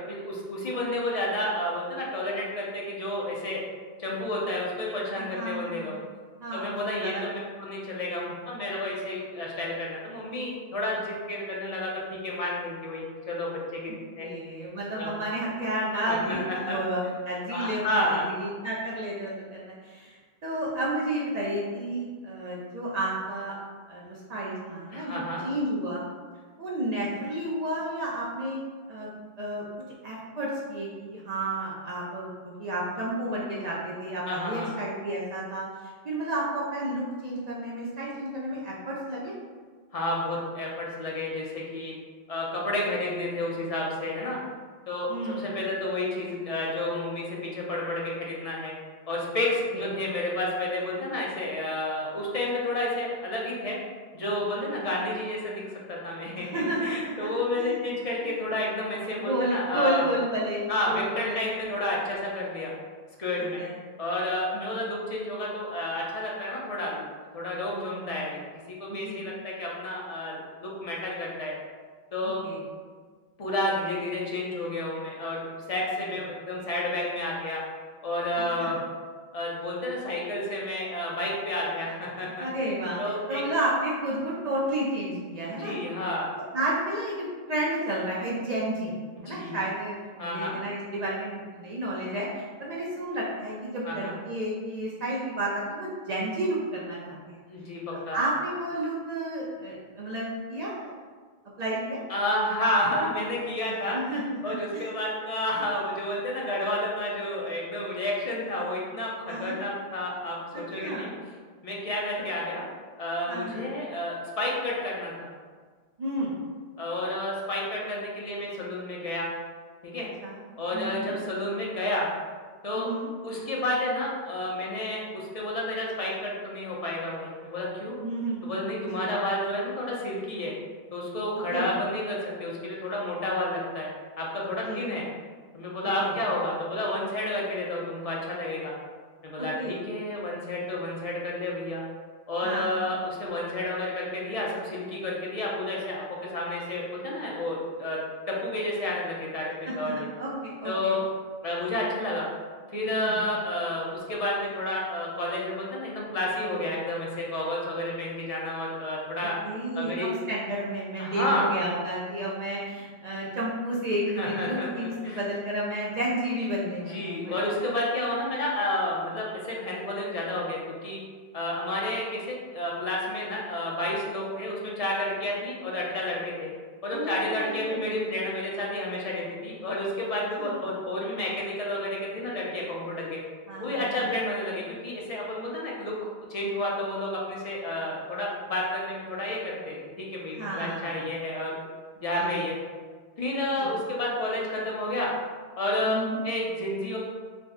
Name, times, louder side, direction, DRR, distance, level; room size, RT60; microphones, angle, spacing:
voice 1, 0.0-3.6 4.0-5.9 6.5-14.3 14.9-15.1 16.1-16.8 17.5-18.2 24.9-25.4 34.2-34.7 39.9-41.9 42.3-44.4 44.9-45.1 45.4-48.7 49.1-53.8 54.1-55.6 55.9-60.0 60.7-62.7 63.2-63.6 64.0-67.1 67.3-68.4 68.8-71.5 72.1-72.4 73.4-75.4 75.7-77.6 78.0-78.8 79.3-82.5 83.0-83.4 85.5-86.3 89.2-89.5 90.2-90.6 93.8-94.1 97.5-98.2 102.1-104.0 104.4-111.1 111.6-112.6 113.0-115.3 116.8-119.3 119.8-120.1 120.6-122.1 122.6-122.9 123.2-128.0 128.4-130.5 130.9-133.9 134.2-135.0 135.5-138.7 139.2-141.8 142.3-148.0 148.3-150.1 150.6-151.0 151.4-152.3 152.7-159.4 159.7-160.1 161.0-161.5 164.2-165.2 166.8-171.0 171.3-172.2 172.5-176.5 176.8-183.2 183.6-185.9 186.3-191.6 192.0-192.6 193.2-195.1 195.6-196.0 196.2-197.0, left 1 dB, 45° left, -3 dB, 0.5 m, -30 dB
voice 2, 5.1-6.0 6.4-7.2 13.9-23.5 23.9-26.0 26.6-28.6 28.9-29.1 29.4-29.6 30.0-39.3 45.1-45.5 49.7-49.9 54.7-54.9 56.4-57.3 57.6-57.8 58.2-58.3 59.1-61.4 63.6-63.7 64.5-64.7 67.7-68.3 68.9-69.2 72.2-72.6 76.0-76.2 78.6-78.7 82.4-85.8 86.3-88.9 89.2-97.4 97.9-100.9 101.6-102.0 103.7-104.9 109.3-109.5 110.5-111.0 113.3-113.6 116.0-116.3 120.2-120.4 120.7-121.1 122.7-123.1 128.0-128.4 128.9-129.1 131.5-131.7 134.6-134.9 136.0-136.1 139.4-139.8 142.4-142.8 149.7-151.0 152.9-153.2 159.4-167.7 176.9-177.8 180.4-180.6 183.5-184.1 190.4-191.0 192.0-192.5 193.6-193.7 195.8-196.2, right 1 dB, 55° right, -5 dB, 0.5 m, -32 dB
2.5 x 2.1 x 3.5 m, 1.5 s
omnidirectional pair, 1.0 m